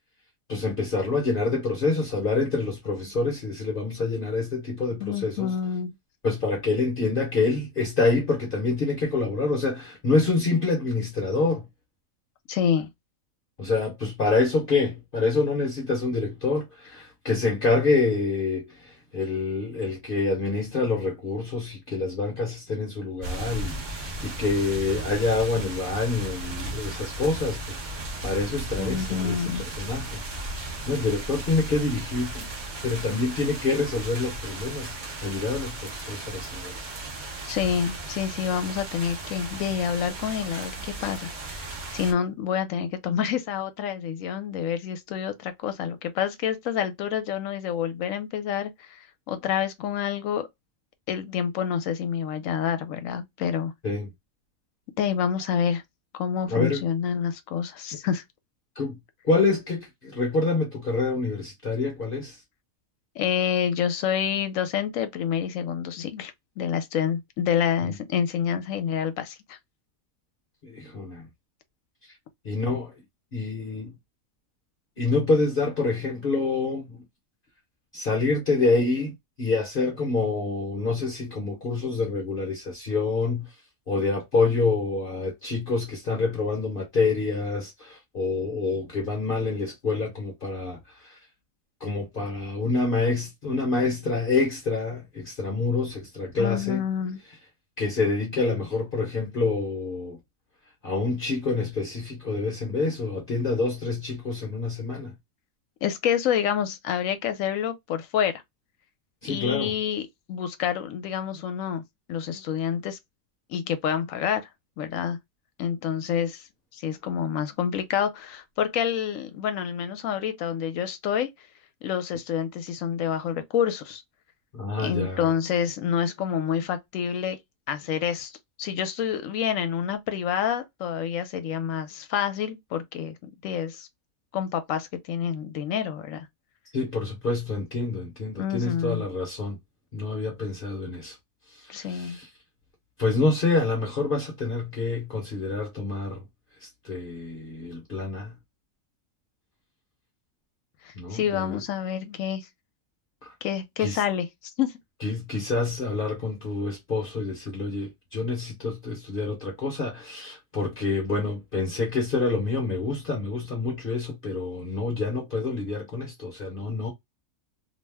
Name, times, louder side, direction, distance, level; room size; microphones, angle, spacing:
voice 1, 0.5-5.5 6.2-11.7 13.6-30.2 30.9-32.5 32.8-37.0 53.8-54.1 56.5-56.8 58.8-59.0 59.2-62.4 67.8-67.9 70.6-71.3 72.0-72.2 72.4-72.9 73.3-73.9 75.0-77.0 77.9-83.5 83.9-91.2 91.8-96.8 97.8-100.2 100.8-105.1 109.2-109.7 124.5-125.3 136.7-139.6 139.9-141.2 141.5-142.3 143.0-146.2 146.6-148.3 150.9-151.6 153.2-153.3 153.8-154.0 155.0-166.9, left 3 dB, 50° left, 0.8 m, -27 dB
voice 2, 5.0-6.0 12.5-12.9 28.8-29.6 36.8-36.9 37.4-41.3 41.6-49.0 49.3-50.5 51.1-53.7 55.0-55.8 56.1-58.2 63.2-69.6 96.4-97.2 105.8-108.4 109.2-110.0 110.3-111.8 112.1-113.0 113.5-114.5 114.8-115.2 115.6-116.4 116.7-121.3 121.8-124.0 124.8-127.4 127.7-133.9 134.3-136.3 138.4-139.0 141.7-142.2 150.8-152.5 153.4-154.3 154.6-154.7, left 8 dB, 80° left, 1.0 m, -28 dB
sound 1, 23.2-42.1, right 2 dB, 45° right, 0.8 m, -36 dB
2.7 x 2.0 x 3.3 m
omnidirectional pair, 1.4 m